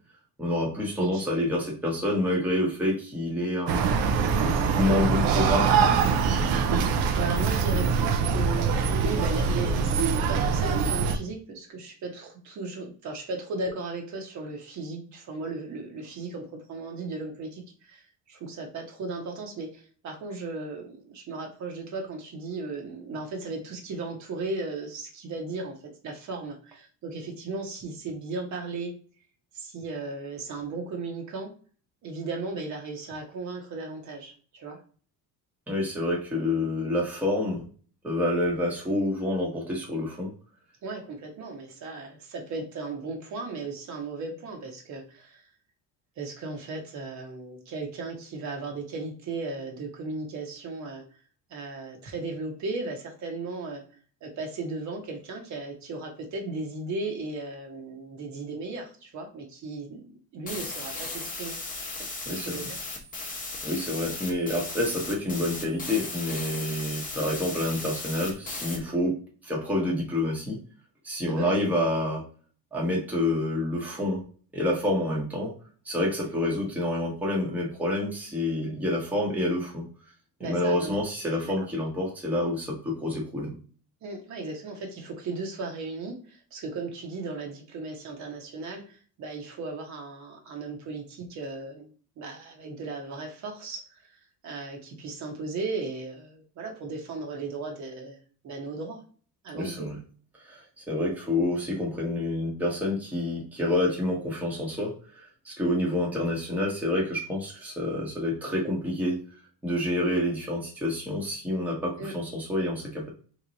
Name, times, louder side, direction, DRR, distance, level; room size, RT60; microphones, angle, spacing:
voice 1, 0.4-3.9 4.3-6.1 35.7-37.6 38.0-40.3 62.0-62.6 63.6-69.2 69.4-70.6 71.0-72.2 72.7-74.2 74.5-75.5 75.8-79.9 80.4-83.5 99.5-100.0 100.4-104.9 105.2-109.2 109.6-113.1, left 1 dB, 5° right, -3 dB, 1.0 m, -28 dB
voice 2, 1.0-1.4 7.1-25.8 26.0-28.9 29.5-31.5 32.0-34.8 40.8-45.4 46.2-51.0 51.5-53.8 54.2-61.6 62.3-62.8 71.3-71.5 80.4-81.5 84.0-91.9 92.2-94.2 94.4-98.2 98.4-99.0 99.4-99.9 112.0-112.1, right 3 dB, 50° right, 2 dB, 1.1 m, -36 dB
sound 1, 3.7-11.2, right 5 dB, 65° right, 0.8 m, -24 dB
sound 2, 60.5-68.8, left 3 dB, 20° left, 1.0 m, -36 dB
3.6 x 3.1 x 4.0 m, 0.41 s
cardioid pair, 165°, 38 cm